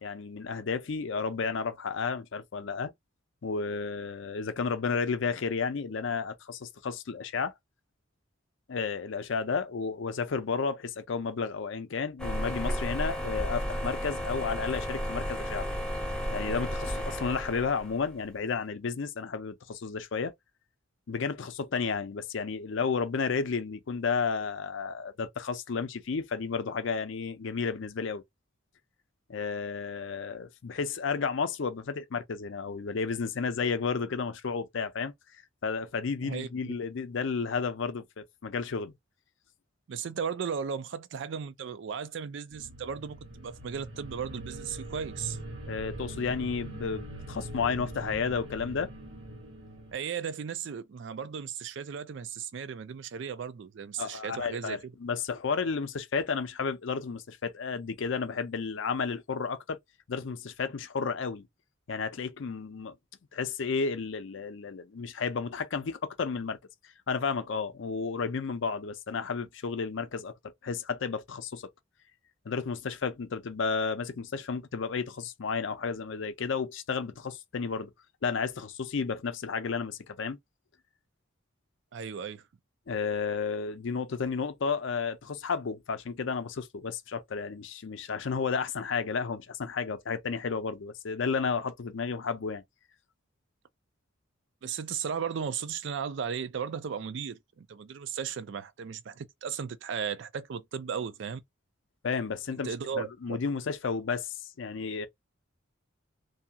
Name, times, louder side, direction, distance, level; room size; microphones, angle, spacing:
voice 1, 0.0-2.9 3.4-7.5 8.7-15.7 16.3-20.3 21.1-28.2 29.3-35.1 35.6-38.9 45.7-48.9 54.0-59.8 60.1-61.4 61.9-62.9 63.3-66.6 67.1-70.3 70.6-71.7 72.5-77.9 78.2-80.4 82.9-92.6 102.0-105.1, left 5 dB, 65° left, 0.5 m, -32 dB
sound 1, 12.2-18.1, equal, 5° left, 0.5 m, -33 dB
voice 2, 36.2-36.7 39.9-45.4 49.9-54.8 81.9-82.4 94.6-101.4 102.6-103.4, right 7 dB, 60° right, 0.4 m, -36 dB
sound 2, 42.5-49.9, right 1 dB, 85° right, 1.1 m, -42 dB
2.7 x 2.3 x 2.7 m
head